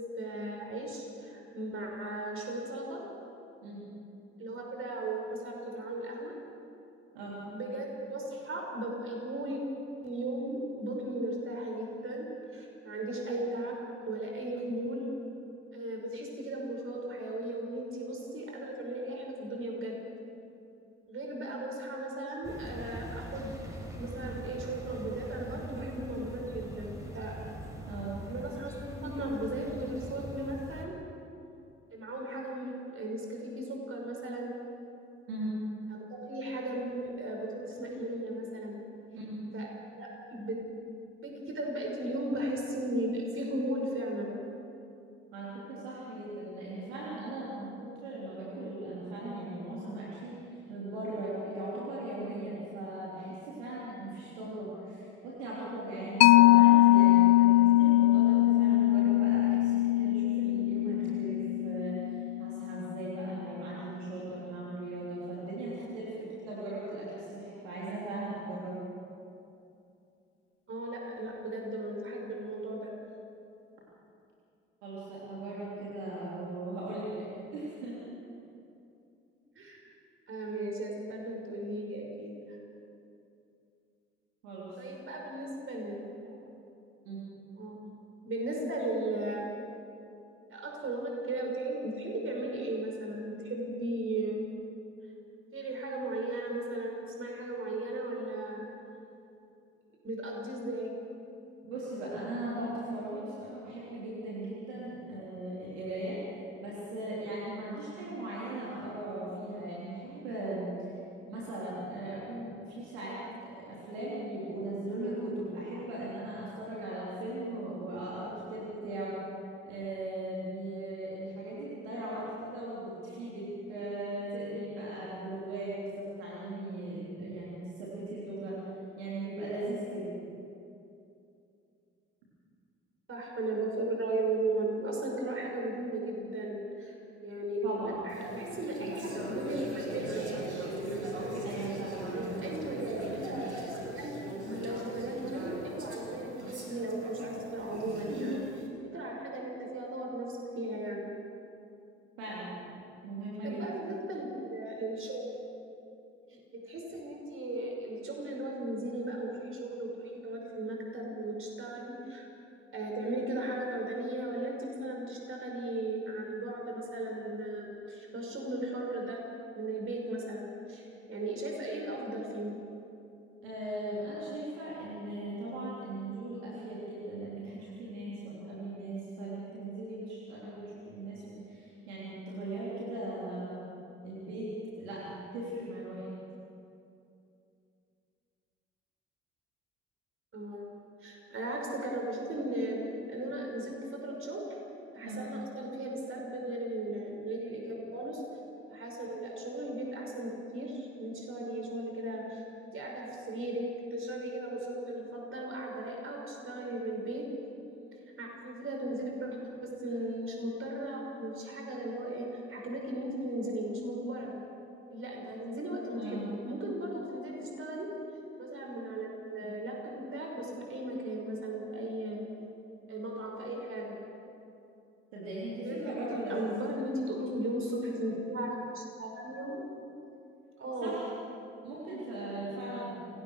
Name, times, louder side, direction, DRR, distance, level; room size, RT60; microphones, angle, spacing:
voice 1, 0.2-3.0 4.4-6.3 7.5-9.6 10.0-13.8 14.1-15.1 15.7-20.0 21.1-23.6 24.0-27.3 28.2-31.0 31.9-34.5 35.9-38.7 39.5-39.7 40.0-40.6 41.2-44.4 70.7-72.9 79.6-79.9 80.3-82.6 84.8-86.3 87.6-87.8 88.2-89.5 90.5-94.4 95.5-98.6 100.0-100.9 133.1-137.0 137.2-140.3 142.1-151.1 153.4-155.3 156.3-162.3 162.7-169.2 169.5-170.4 170.7-172.6 190.3-190.7 191.0-194.4 194.9-198.2 198.7-203.6 203.9-207.2 208.2-214.3 214.9-217.9 218.4-222.2 222.9-223.9 225.6-229.6 230.6-231.0, right 1 dB, 40° right, 0 dB, 5.8 m, -36 dB
sound 1, 22.4-30.8, right 1 dB, 10° right, 5.0 m, -43 dB
voice 2, 39.1-39.4 45.3-50.4 50.7-68.8 74.8-78.0 84.4-84.8 87.0-87.2 101.6-106.2 106.6-110.9 111.3-119.2 119.6-128.6 129.0-130.1 137.6-138.0 141.4-142.3 152.2-152.5 153.0-153.6 173.4-183.6 184.0-184.5 184.8-186.1 195.0-195.2 216.0-216.3 225.1-226.5 230.8-231.1 231.6-232.9, right 1 dB, 70° right, -6 dB, 3.4 m, -38 dB
Mallet percussion, 56.2-63.3, left 16 dB, 75° left, 0.5 m, -22 dB
sound 2, 138.1-148.6, right 1 dB, 90° right, 1.8 m, -39 dB
28.0 x 19.5 x 4.8 m, 2.7 s
figure-of-eight pair, 45°, 32 cm